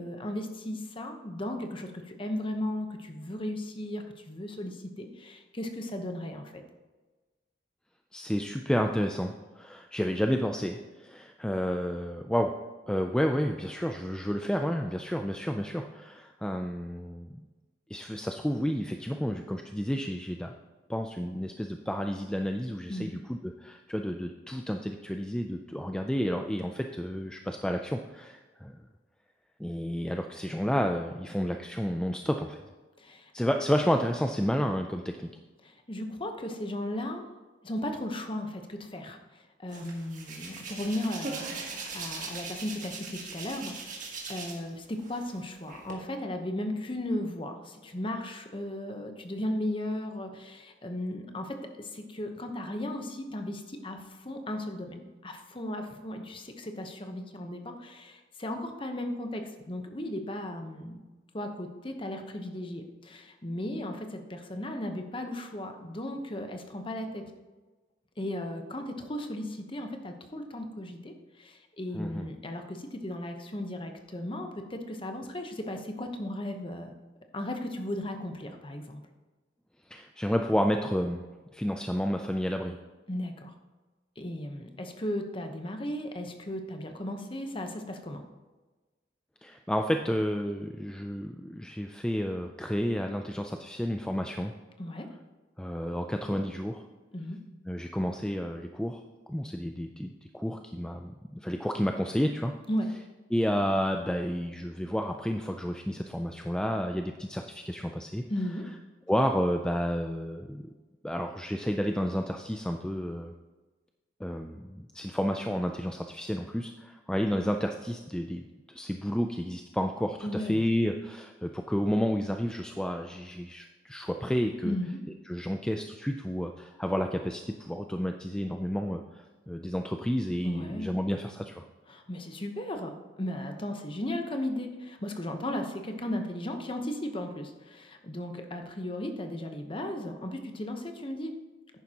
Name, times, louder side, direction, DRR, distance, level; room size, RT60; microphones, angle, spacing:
voice 1, 0.0-6.6 22.9-23.2 33.0-33.3 35.6-37.3 37.6-61.0 61.3-67.3 68.2-77.0 77.3-79.0 83.1-83.5 84.2-88.2 94.8-95.1 97.1-97.4 102.7-102.9 108.3-108.6 120.2-120.6 124.6-125.0 130.4-130.9 131.9-141.4, left 1 dB, 30° left, 5 dB, 0.9 m, -36 dB
voice 2, 8.1-12.6 12.9-17.5 17.9-20.5 20.9-28.8 29.6-32.6 33.3-35.3 71.9-72.2 79.9-81.2 81.5-82.8 89.4-94.5 95.6-96.9 97.7-102.6 103.3-108.2 109.1-110.7 111.0-113.3 114.2-124.7 125.3-131.6, equal, 5° left, 4 dB, 0.3 m, -31 dB
Hands, 39.7-44.7 45.0-45.9, right 4 dB, 45° right, 1.7 m, -40 dB
11.0 x 9.3 x 2.9 m, 1.2 s
head